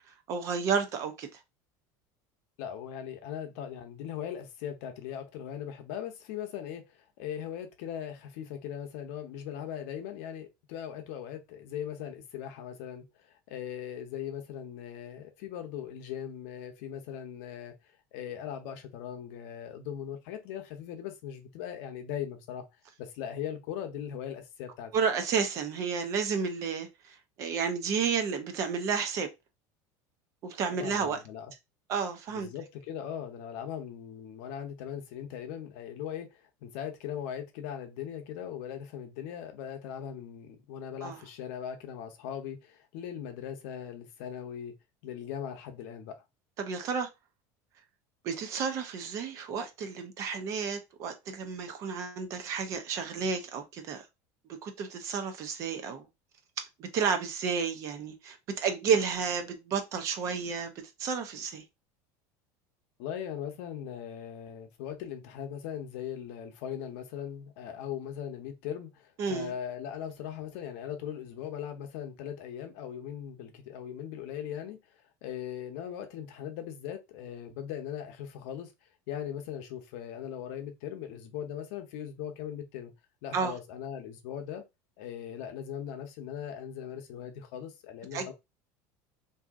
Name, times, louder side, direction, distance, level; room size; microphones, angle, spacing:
voice 1, 0.3-1.4 24.9-29.3 30.4-31.2 31.9-32.5 41.0-41.2 46.6-47.1 48.2-54.1 54.5-56.1 56.6-60.7 61.0-61.6 69.2-69.5 83.3-83.5 88.1-88.3, right 6 dB, 35° right, 0.5 m, -31 dB
voice 2, 2.6-17.7 18.1-22.6 23.0-24.9 30.8-31.5 32.3-44.7 45.0-46.2 63.0-74.8 75.2-78.7 79.1-82.9 83.2-84.6 85.0-88.3, left 9 dB, 60° left, 0.7 m, -39 dB
2.7 x 2.5 x 3.5 m
cardioid pair, 175°, 9 cm